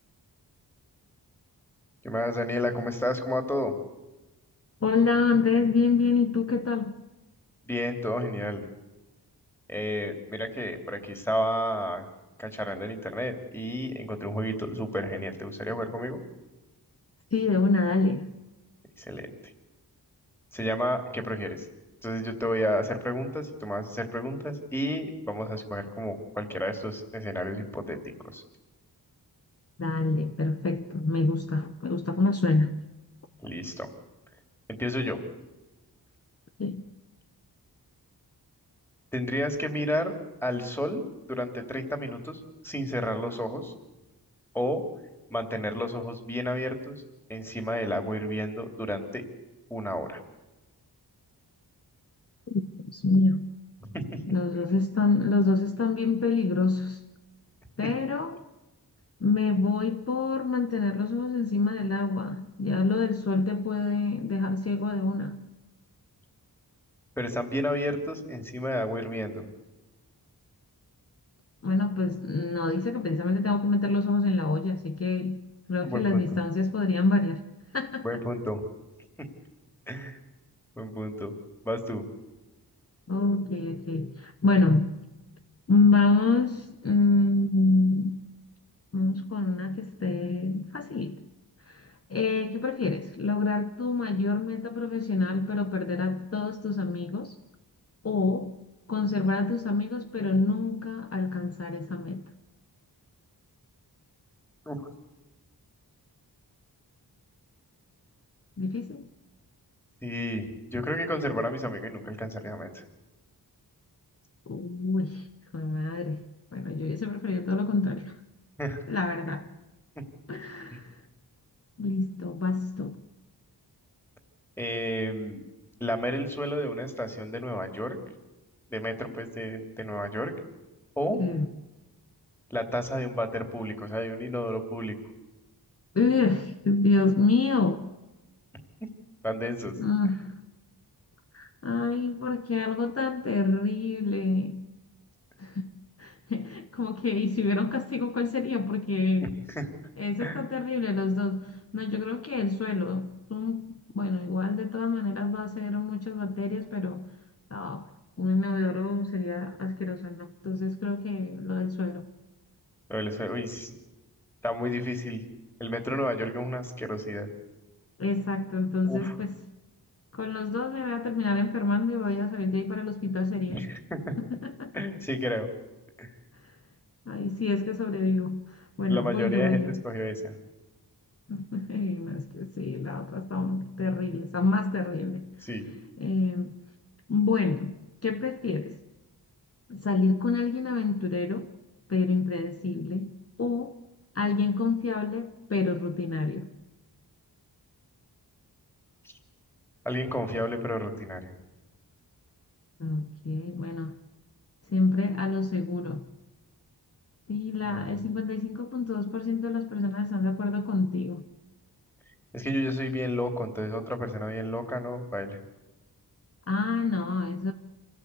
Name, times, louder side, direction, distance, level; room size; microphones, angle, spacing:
voice 1, 2.0-3.7 7.7-8.6 9.7-12.1 12.4-16.2 19.0-19.3 20.5-21.7 22.0-28.0 28.2-28.4 33.4-33.9 34.7-35.2 39.1-40.1 40.4-43.7 44.5-44.8 45.3-47.0 47.3-49.2 49.7-50.2 53.9-54.3 57.8-57.9 67.2-69.4 75.8-76.2 78.0-78.6 79.2-79.3 79.9-80.2 80.8-81.3 81.6-82.0 104.7-104.9 110.0-110.5 110.7-112.8 118.6-118.8 119.3-119.4 120.0-120.1 120.7-120.8 124.6-125.4 125.8-128.0 128.7-130.3 131.0-131.2 132.5-134.9 139.2-139.7 149.2-149.3 149.5-149.6 150.2-150.4 162.9-163.7 164.4-165.2 165.6-167.3 168.8-169.1 173.5-174.1 174.7-175.5 176.0-176.1 178.9-180.3 185.4-185.7 199.8-201.3 207.7-207.8 212.3-215.4, equal, 5° left, 3.0 m, -31 dB
voice 2, 4.8-7.0 17.3-18.3 29.8-32.7 36.6-36.9 52.5-53.4 54.3-57.0 57.8-58.4 59.2-65.5 71.6-75.4 75.7-77.4 77.7-78.1 83.1-85.0 85.7-88.2 88.9-91.2 91.6-97.4 98.0-98.5 98.9-102.2 108.6-109.1 114.5-115.3 115.5-118.2 118.9-119.5 120.3-121.0 121.8-123.0 131.2-131.5 135.9-137.8 139.8-140.4 141.3-144.6 145.4-145.7 146.0-149.4 150.0-157.0 157.5-157.9 158.2-162.1 168.0-169.3 170.1-173.7 174.2-174.8 177.1-179.8 181.3-185.3 186.0-186.5 187.1-187.7 188.0-188.8 189.7-191.5 191.9-193.1 193.4-193.7 194.1-196.5 202.8-204.0 204.7-206.0 207.3-211.2 216.5-217.5, left 3 dB, 35° left, 1.0 m, -27 dB
26.5 x 17.0 x 8.3 m
wide cardioid pair, 110°, 40 cm